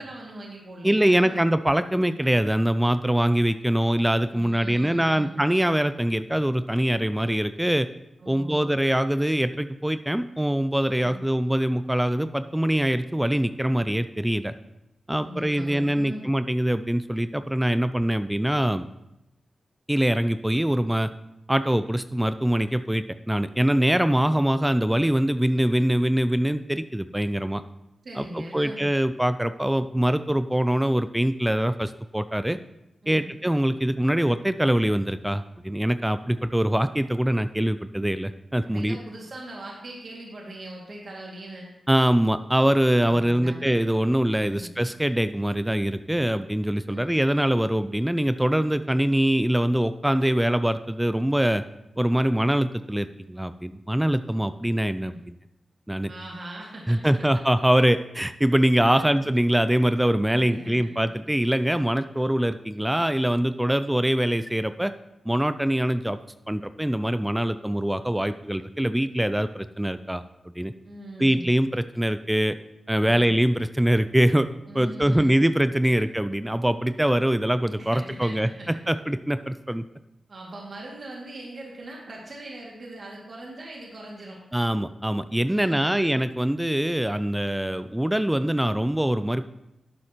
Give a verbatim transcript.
இல்ல எனக்கு அந்த பழக்கமே கிடையாது. அந்த மாத்திரை வாங்கி வைக்கணும். இல்ல அதுக்கு முன்னாடின்னு நான் தனியா வேற தங்கியிருக்கேன். அது ஒரு தனி அறை மாரி இருக்கு. ஓ! ஒன்பதரை ஆகுது. எட்டரைக்கு போயிட்டேன். ஒன்பதரை ஆகுது, ஒன்பதே முக்கால் ஆகுது. பத்து மணி ஆயிருச்சு. வழி நிக்கிற மாரியே தெரியல. அப்புறம் இது ம்ஹ்ம். என்ன ம். நிக்க மாட்டேங்குது அப்படின்னு சொல்லிட்டு, அப்புறம் நான் என்ன பண்ணேன் அப்படின்னா, கீழ இறங்கி போயி ஒரு ம ஆட்டோவ புடிச்சுட்டு மருத்துவமனைக்கே போயிட்டேன் நானு. ஏன்னா நேரம் ஆக, ஆக அந்த வலி வந்து வின்னு, வின்னு, வின்னு, வின்னுன்னு தெறிக்குது பயங்கரமா. அப்ப சரிங்க. ஆ. போயிட்டு பார்க்குறப்ப, அவ மருத்துவர் போனோனே ஒரு பெயின் கில்லர் தான் ஃபர்ஸ்ட்டு போட்டாரு. ம். கேட்டுட்டு, "உங்களுக்கு இதுக்கு முன்னாடி ஒத்தை தலைவலி வந்திருக்கா?" அப்படின்னு. எனக்கு அப்படிப்பட்ட ஒரு வாக்கியத்த கூட நான் கேள்விப்பட்டதே இல்ல. அது முடி அப்படின்னா புதுசா அந்த வார்த்தையே கேள்விப்படுறீங்க. ஒற்றை தலைவலின்னு. ஆமா. அவரு அவரு இருந்துட்டு, "இது ஒண்ணும் இல்ல. இது ம். ஸ்ட்ரெஸ் ஹெட்டேக் மாரி தான் இருக்கு." அப்படின்னு சொல்லி சொல்றாரு. "எதனால வரும்?" அப்படின்னா, "நீங்க தொடர்ந்து கணினி, இல்ல வந்து உட்காந்தே வேலை பார்த்தது ரொம்ப ஒரு மாரி மன அழுத்தத்தில இருக்கீங்களா?" அப்படின்னு. "மன அழுத்தமா? அப்படின்னா என்ன?" அப்படின்னேன் நானு. ஆஹா! அவரு இப்ப நீங்க ஆஹான்னு சொன்னீங்கல்ல, அதே மாரி தான் அவரு மேலயும் கீழயும் பார்த்துட்டு, "இல்லங்க மனச்சோர்வுல இருக்கீங்களா? இல்ல வந்து தொடர்ந்து ஒரே வேலைய செய்றப்ப, மோனோட்டனியான ஜாப்ஸ் பண்றப்ப இந்த மாரி மன அழுத்தம் உருவாக வாய்ப்புகள் இருக்கு. இல்ல வீட்ல ஏதாவது பிரச்சனை இருக்கா?" அப்படின்னு. ம். "வீட்லயும் பிரச்சனை இருக்கு. அ வேலையிலயும் பிரச்சனை இருக்கு. ம். நிதி பிரச்சனையும் இருக்கு" அப்படின்னு. "அப்ப அப்படித்தான் வரும். இதெல்லாம் கொஞ்சம் குறைச்சுக்கோங்க." அப்படின்னு அவர் சொன்னார். அப்ப மருந்து வந்து எங்க இருக்குன்னா, பிரச்சனையில இருக்குது. அது குறைஞ்சா இது குறைஞ்சிரும். ஆமா, ஆமா. என்னன்னா, ம். எனக்கு வந்து அந்த உடல் வந்து நான் ரொம்ப ஒரு மாரி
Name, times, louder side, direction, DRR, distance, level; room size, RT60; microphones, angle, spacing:
voice 1, 0.0-1.5 4.3-5.4 8.2-8.7 11.0-11.2 15.2-16.3 28.0-28.9 33.0-33.3 38.6-41.7 43.0-43.7 44.4-44.7 46.9-47.1 55.1-55.2 56.1-57.0 58.9-59.2 60.3-61.1 70.8-71.5 73.0-73.3 74.7-75.3 75.8-75.9 77.8-78.8 80.3-84.4 85.5-86.1, right 1 dB, 60° right, -3 dB, 2.2 m, -40 dB
voice 2, 0.8-7.9 8.3-14.5 15.1-18.9 19.9-21.1 21.5-27.6 28.2-32.6 33.1-39.0 41.9-51.6 52.0-55.3 55.9-56.1 56.9-64.9 65.3-66.2 66.5-70.2 70.6-70.7 71.2-72.5 72.9-74.5 74.7-79.8 84.5-89.5, right 1 dB, 10° right, 12 dB, 0.4 m, -23 dB
11.5 x 7.8 x 3.0 m, 0.90 s
cardioid pair, 60°, 0 cm